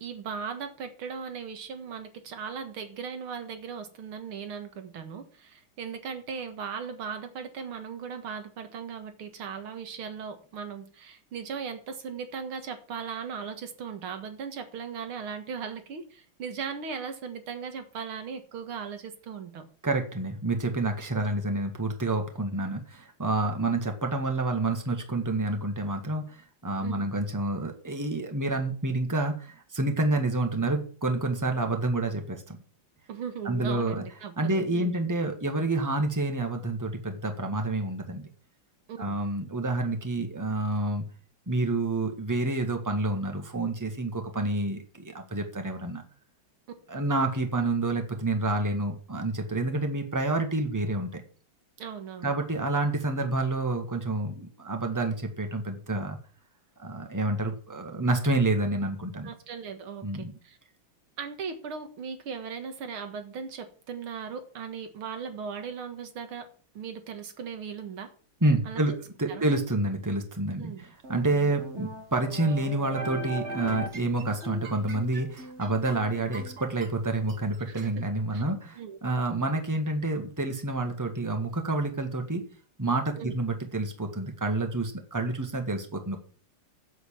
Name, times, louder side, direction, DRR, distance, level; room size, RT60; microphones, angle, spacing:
voice 1, 0.0-19.6 21.1-21.4 26.8-27.1 33.1-34.9 38.9-39.2 51.8-52.4 59.2-60.0 60.4-60.6 61.2-66.5 66.7-68.1 68.7-69.0 69.3-69.5 70.6-70.8 77.7-77.9 78.3-78.4 78.7-79.0 83.2-83.3, right 6 dB, 90° right, 8 dB, 2.4 m, -38 dB
voice 2, 19.8-32.6 33.4-34.0 34.4-38.2 39.0-41.0 41.5-46.0 46.9-51.2 52.2-56.2 56.8-59.3 60.0-60.3 68.4-68.9 69.2-82.4 82.8-86.2, right 2 dB, 10° right, 5 dB, 1.6 m, -28 dB
sound 1, 71.0-77.9, right 2 dB, 35° right, 1.8 m, -39 dB
8.1 x 7.6 x 8.8 m, 0.41 s
omnidirectional pair, 2.3 m